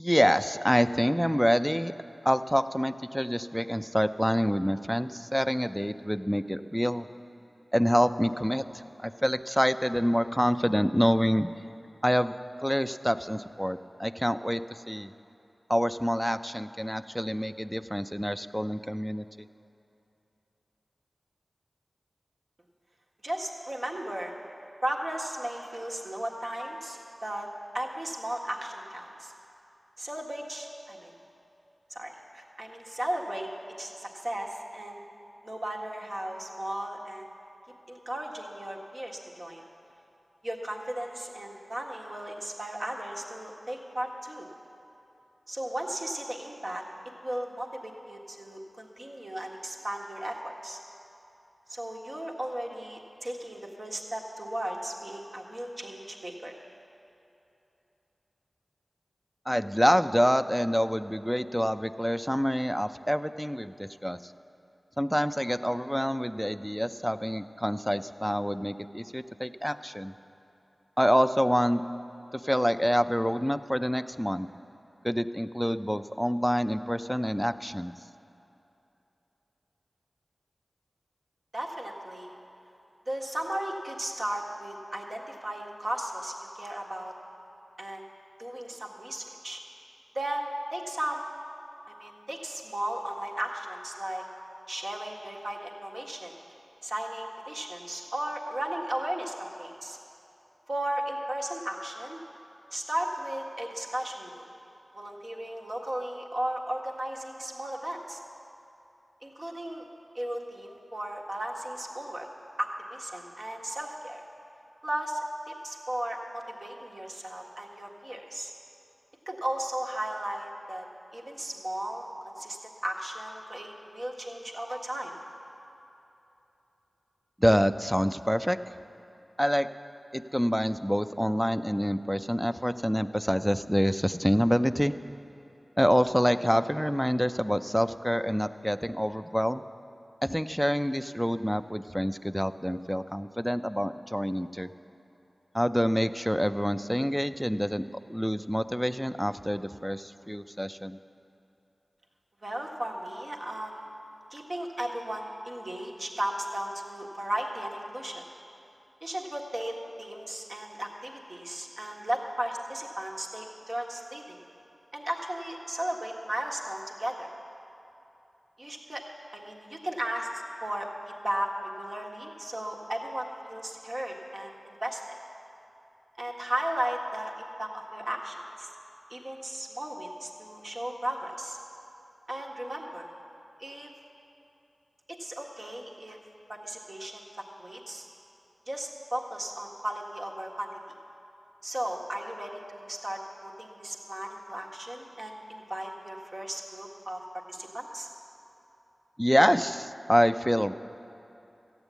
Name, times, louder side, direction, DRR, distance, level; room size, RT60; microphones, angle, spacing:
voice 1, 0.0-1.9 2.2-7.1 7.7-8.7 9.0-11.5 12.0-15.1 15.7-19.2 59.5-64.3 65.0-70.1 71.0-71.8 72.3-74.5 75.0-77.9 127.4-128.6 129.4-129.7 130.1-134.9 135.8-139.6 140.2-144.7 145.5-147.8 148.1-151.0 199.2-200.7, equal, ahead, 11 dB, 0.4 m, -27 dB
voice 2, 23.2-24.3 24.8-27.5 27.7-29.3 30.0-31.1 31.9-33.5 33.8-35.0 35.4-37.3 37.9-39.6 40.4-44.5 45.5-46.8 47.2-50.8 51.7-56.6 81.5-82.3 83.1-87.1 87.8-88.0 88.4-89.6 90.1-91.3 91.9-94.2 94.7-96.3 96.8-100.0 100.7-102.2 102.7-104.5 104.9-108.2 109.2-109.8 110.1-112.3 112.6-114.2 114.8-115.2 115.5-118.5 119.3-120.8 121.1-125.1 152.4-153.8 154.3-158.2 159.0-164.4 164.9-167.3 168.6-169.0 169.3-175.2 176.2-178.7 179.1-181.6 182.3-183.1 183.6-183.9 185.2-186.2 186.5-187.3 187.6-188.1 188.7-190.7 191.6-197.2 197.5-198.1, right 1 dB, 50° right, -1 dB, 1.7 m, -35 dB
14.0 x 8.9 x 8.2 m, 2.9 s
wide cardioid pair, 55°, 0 cm